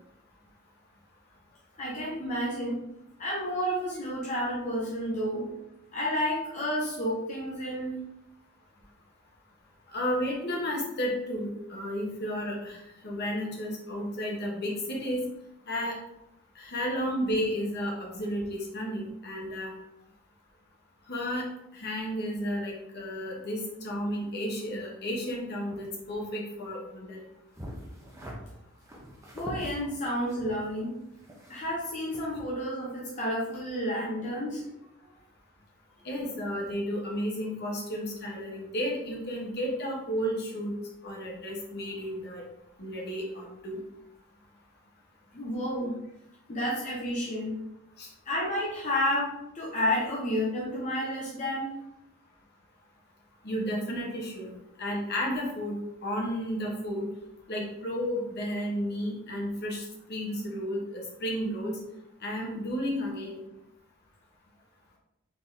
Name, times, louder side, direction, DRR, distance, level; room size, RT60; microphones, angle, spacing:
voice 1, 1.8-2.8 3.2-5.5 5.9-7.9 29.3-30.9 31.5-34.6 45.3-46.0 46.5-47.6 48.2-51.7, equal, 35° left, -6 dB, 0.8 m, -30 dB
voice 2, 9.9-15.2 15.7-15.9 16.6-19.7 21.1-21.4 21.7-27.2 36.0-40.7 41.0-42.4 42.8-43.8 48.0-48.1 53.4-54.5 54.8-57.0 57.5-61.8 62.2-63.4, equal, 50° left, -1 dB, 1.0 m, -32 dB
sound 1, 27.5-28.4 28.8-29.7 30.3-31.8 32.0-32.4, equal, 15° right, 0.7 m, -42 dB
4.2 x 2.8 x 3.6 m, 0.85 s
head